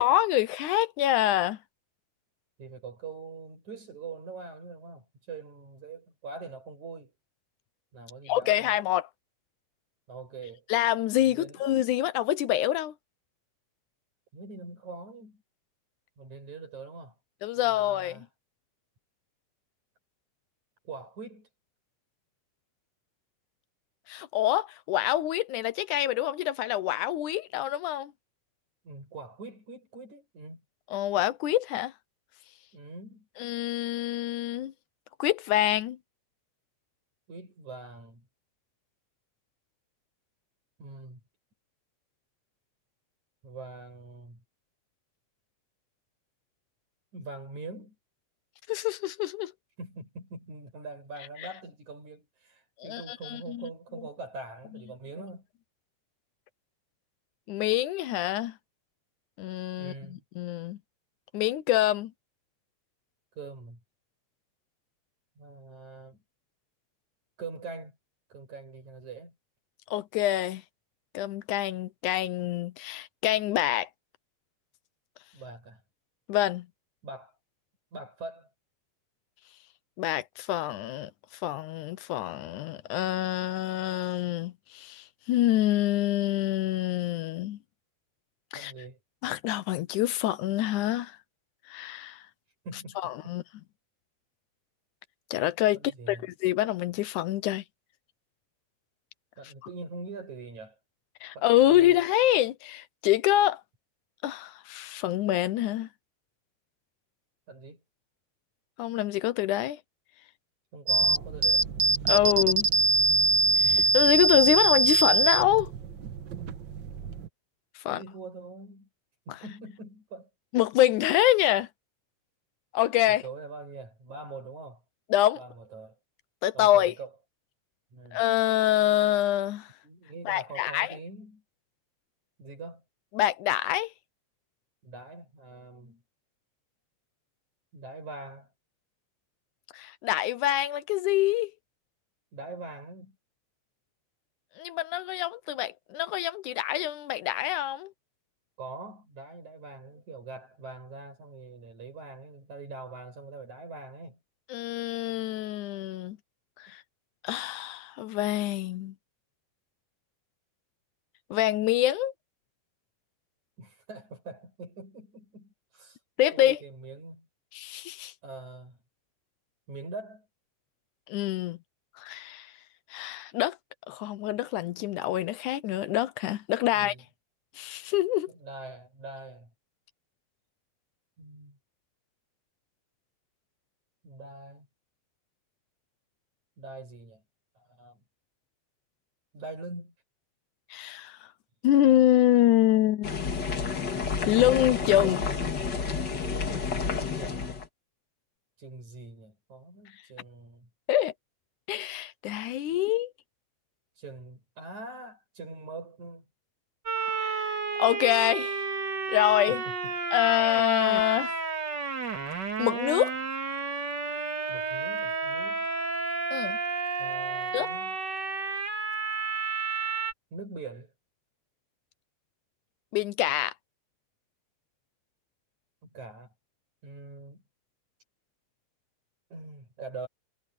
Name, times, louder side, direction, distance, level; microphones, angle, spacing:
voice 1, 0.0-1.6 8.3-9.1 10.7-12.9 17.4-18.3 24.1-28.1 30.9-31.9 33.4-34.7 35.2-36.0 48.7-49.5 51.4-51.5 52.8-53.7 57.5-58.5 59.4-60.8 61.3-62.1 69.9-70.6 71.1-73.9 76.3-76.7 80.0-81.1 81.4-87.6 88.5-88.7 89.2-91.2 91.7-92.2 93.0-93.4 95.3-95.8 96.1-97.6 101.2-103.6 104.2-105.9 108.8-109.8 112.1-112.7 113.6-115.7 117.9-118.0 120.5-121.7 122.7-123.2 125.1-125.4 126.4-126.9 128.1-129.7 130.3-131.0 133.1-133.9 139.7-141.5 144.6-147.9 154.5-156.2 156.6-156.8 157.2-159.0 161.3-162.1 166.2-166.6 167.6-168.1 171.1-171.6 172.0-172.5 172.9-173.6 173.9-176.9 177.6-178.3 190.7-191.2 191.6-193.1 193.8-193.9 194.3-195.2 200.9-201.1 201.7-203.1 207.1-208.6 209.1-209.6 210.1-211.4 212.6-213.1 216.3-216.6 217.5-217.7 222.9-223.5, left 14 dB, 80° left, 2.3 m, -26 dB
voice 2, 2.6-7.1 7.9-8.8 10.1-10.7 11.3-11.7 14.3-15.4 16.2-17.1 17.6-18.3 20.9-21.5 28.8-30.6 32.7-33.3 37.3-38.3 40.8-41.2 43.4-44.4 47.1-48.0 49.8-55.5 59.8-60.2 63.4-63.8 65.4-66.2 67.4-68.0 68.3-69.4 75.3-75.8 77.0-77.3 77.9-78.5 88.5-89.0 92.6-93.4 95.7-96.3 99.4-100.8 101.3-101.9 107.5-107.8 110.7-112.4 117.9-118.9 119.3-120.3 123.1-124.8 125.4-126.0 126.5-127.1 127.9-128.2 129.8-131.4 132.4-132.8 134.8-136.0 137.7-138.5 142.3-143.2 148.6-154.2 163.6-166.0 166.3-167.3 168.2-168.8 169.7-170.3 176.7-177.0 178.3-179.5 181.2-181.6 184.0-184.7 186.6-187.2 187.6-188.0 189.3-189.9 195.0-195.3 196.2-197.6 198.6-200.7 202.7-202.8 204.0-206.3 209.7-209.9 214.5-215.7 217.0-218.0 220.3-220.9 225.8-226.3 226.8-227.4 229.3-230.1, right 3 dB, 70° right, 9.0 m, -43 dB
parking-sensors, 110.9-117.3, right 3 dB, 50° right, 1.4 m, -24 dB
sound 1, 193.0-197.7, left 5 dB, 40° left, 2.1 m, -30 dB
sound 2, 206.9-220.1, right 4 dB, 35° right, 2.8 m, -31 dB
omnidirectional pair, 3.5 m